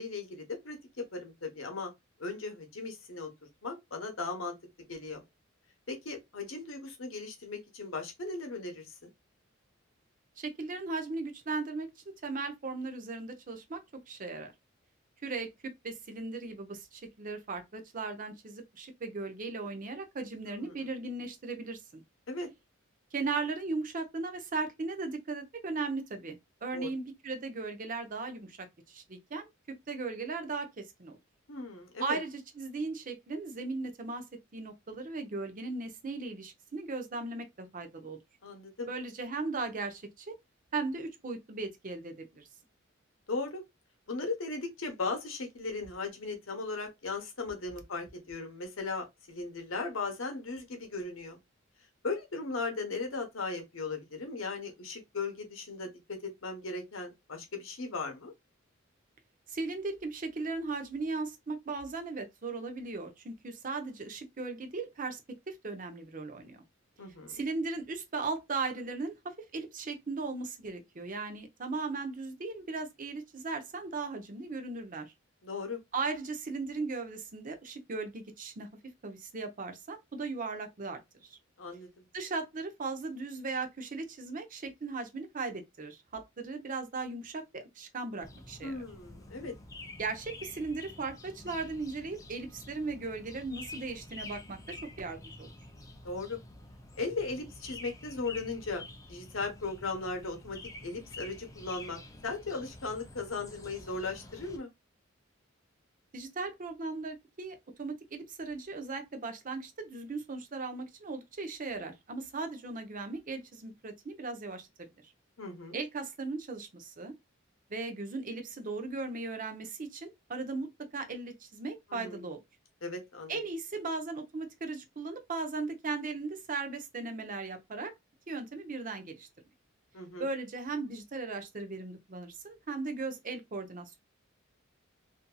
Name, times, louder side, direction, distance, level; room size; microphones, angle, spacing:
voice 1, 0.0-1.9 2.2-3.3 3.6-4.5 4.9-5.2 5.9-9.1 20.5-20.7 22.3-22.5 26.7-26.9 31.5-32.2 38.4-38.9 43.3-43.6 44.1-51.4 52.0-58.3 67.0-67.4 75.4-75.8 81.6-82.0 88.6-89.5 96.0-96.4 97.0-98.8 99.1-100.6 100.8-104.7 115.4-115.8 121.9-122.3 122.8-123.4 129.9-130.3, left 3 dB, 70° left, 0.9 m, -37 dB
voice 2, 10.4-11.9 12.2-13.8 14.1-14.5 15.2-22.0 23.1-29.5 29.9-31.2 32.0-34.3 34.5-38.2 38.9-40.4 40.7-42.5 59.5-65.2 65.5-66.6 67.3-75.1 75.9-78.7 79.0-81.4 82.1-88.8 90.0-95.5 106.1-115.1 115.7-117.1 117.7-122.4 123.3-127.9 128.3-129.3 130.2-134.0, right 3 dB, 40° right, 0.6 m, -37 dB
sound 1, 88.2-104.6, left 2 dB, 15° left, 0.4 m, -48 dB
2.7 x 2.6 x 2.2 m
head